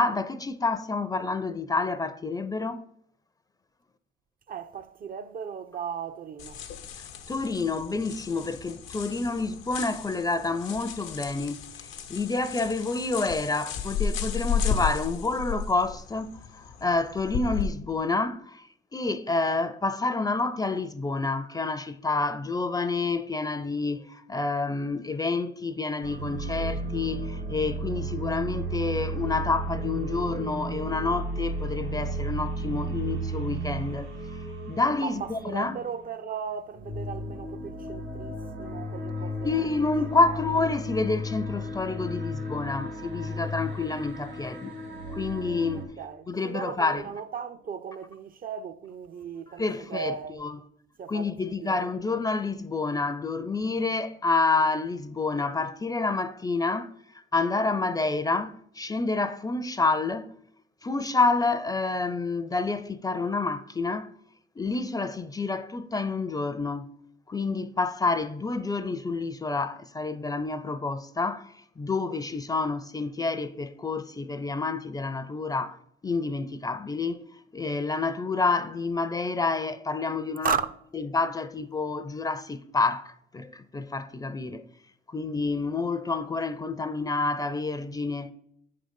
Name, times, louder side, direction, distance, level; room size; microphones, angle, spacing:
voice 1, 0.0-2.8 7.3-11.6 12.1-16.5 16.8-18.7 18.9-34.1 34.7-35.8 39.4-44.7 45.1-45.9 46.3-47.0 49.6-50.1 50.4-50.6 51.1-56.9 57.3-60.3 60.8-64.1 64.6-66.9 67.3-75.8 76.0-77.3 77.5-80.5 81.1-84.6 85.1-88.3, left 3 dB, 20° left, 0.4 m, -28 dB
voice 2, 4.5-6.6 35.0-39.9 40.2-40.5 46.0-50.4 51.0-51.8 80.4-80.7, right 7 dB, 45° right, 0.4 m, -36 dB
sound 1, 6.4-17.7, left 6 dB, 90° left, 0.8 m, -34 dB
sound 2, 26.0-45.9, right 1 dB, 80° right, 2.3 m, -34 dB
9.0 x 3.8 x 5.2 m
cardioid pair, 90°, 20 cm